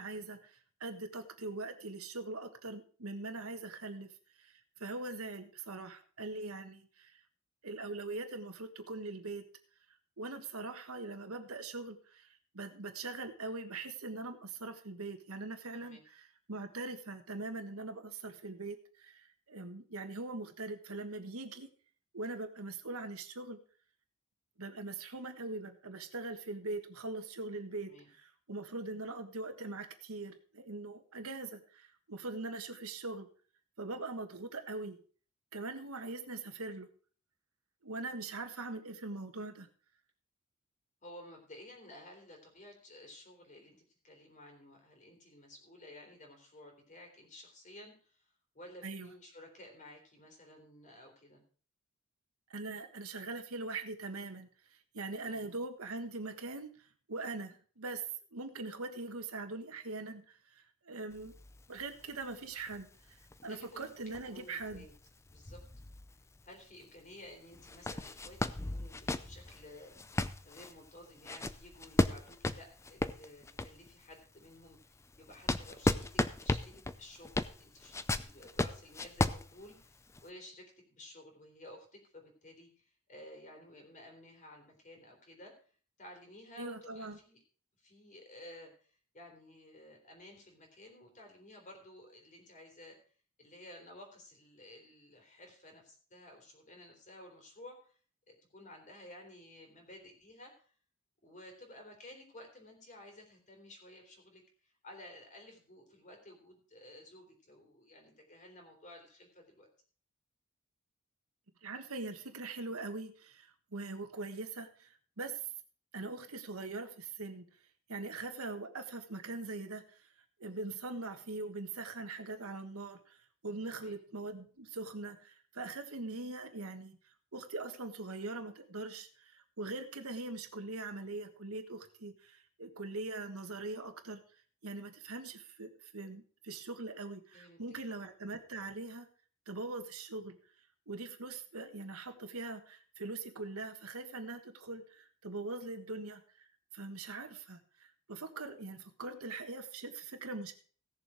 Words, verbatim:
عايزة أدّي طاقتي ووقتي للشغل أكتر من ما أنا عايزة أخلّف، فهو زعل بصراحة، قال لي: "يعني الأولويات المفروض تكون للبيت." وأنا بصراحة لمّا بابدأ شغل بات باتشغل أوي، باحس إن أنا مقصّرة في البيت، يعني أنا فعلًا فاهماكِ. مُعترفة تمامًا إن أنا باقصّر في البيت، آمم، يعني هو مغترب، فلمّا بييجي وأنا بابقى مسؤولة عن الشغل، بابقى مزحومة أوي، بابقى باشتغل في البيت وأخلّص شغل البيت، تمام. ومفروض إن أنا أقضّي وقت معاه كتير لإنه أجازة، ومفروض إن أنا أشوف الشغل، فبابقى مضغوطة أوي، كمان هو عايزني أسافر له، وأنا مش عارفة أعمل إيه في الموضوع ده. هو مبدئيًا هل طبيعة الشغل اللي أنتِ بتتكلمي عنه، هل أنتِ المسؤولة يعني ده مشروع بتاعِك أنتِ شخصيًا والّا أيوه. في شركاء معاكِ مثلًا أو كده؟ أنا أنا شغّالة فيه لوحدي تمامًا، يعني أنا يا إمم. دوب عندي مكان وأنا، بس ممكن إخواتي ييجوا يساعدوني أحيانًا، آمم، غير كده ما فيش حد. أنا ده بيكون فكّرت إن أنا أجيب إمكانية حد. إزاي؟ بالضبط. هل في إمكانية إن أنتِ مثلًا إخواتِك يكونوا بشكل غير منتظم يعني ييجوا يساعدوكِ، لأ ت تكلّفي حد منهم يبقى حتى لو شريكِك شريكِك في الشغل، أنتِ ش ب رأس المال زي ما بنقول وهي شريكتِك بالشغل وهي أختِك، فبالتالي آآ يعني م مأمِّناها على المكان أو كده، تعلّميها أيوه وتبقى طبعًا. في في آآ يعني آه، أمان في المكان وتعلّميها برضه اللي أنتِ عايزاه، اللي هي نواقص ال الحرفة نفسها أو الشغلانة نفسها والمشروع، آآ تكون عندها يعني مبادئ ليها، وتبقى مكانِك وقت ما أنتِ عايزة تهتمي شوية بشغلِك، على الأقل في جو في الوقت وجود آآ زوجِك لو يعني تجاهلنا موضوع الخلفة دلوقتي. أنتِ عارفة هي الفكرة حلوة أوي و وكويسة، بس أنا أختي صغيّرة في السِن، يعني أخاف أوقّفها في مكان زي ده، بنصنّع فيه وبنسخّن حاجات على النار وبنخلط فاهماكِ. مواد سخنة، فأخاف إن هي يعني أختي أصلًا صغيّرة ما تقدرش، وغير كده هي مش كُلّية عملية، كُلّية أختي كُلّية نظرية أكتر، يعني ما تفهمش في في في الشغل أوي، ممكن فهمتِك. لو اعتمدت عليها تبوّظ الشغل، ودي فلوس ب يعني حاطة فيها فلوسي كلّها، فخايفة إنها تدخل تبوّظ لي الدنيا، فمش عارفة، بافكّر يعني فكّرت الحقيقة في ش في فكرة مش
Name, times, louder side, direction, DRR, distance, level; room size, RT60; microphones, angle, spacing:
voice 1, 0.0-4.1 4.4-7.2 7.6-9.5 10.2-21.7 22.1-23.6 24.6-33.3 33.8-35.0 35.5-36.9 37.8-39.7 48.8-49.1 52.5-54.5 54.9-58.0 58.3-61.3 61.7-63.2 63.4-64.9 86.6-87.2 111.6-115.4 115.9-117.4 117.9-120.1 120.4-127.0 127.3-134.2 134.6-139.1 139.5-140.4 140.9-146.5 146.7-150.5, right 3 dB, 90° right, 7 dB, 1.5 m, -42 dB
voice 2, 15.7-16.0 27.9-28.1 41.0-51.4 55.2-55.6 63.4-63.9 64.2-64.9 65.3-65.6 66.4-85.5 86.0-87.4 87.8-93.0 93.4-98.0 98.3-100.7 101.2-109.7 123.6-123.9 137.3-138.0, left 1 dB, 35° left, 3 dB, 3.7 m, -54 dB
sound 1, 61.1-66.5 66.8-66.9 67.5-73.9 74.4-80.2, left 2 dB, 15° left, 0.4 m, -36 dB
16.5 x 7.1 x 4.9 m, 0.42 s
head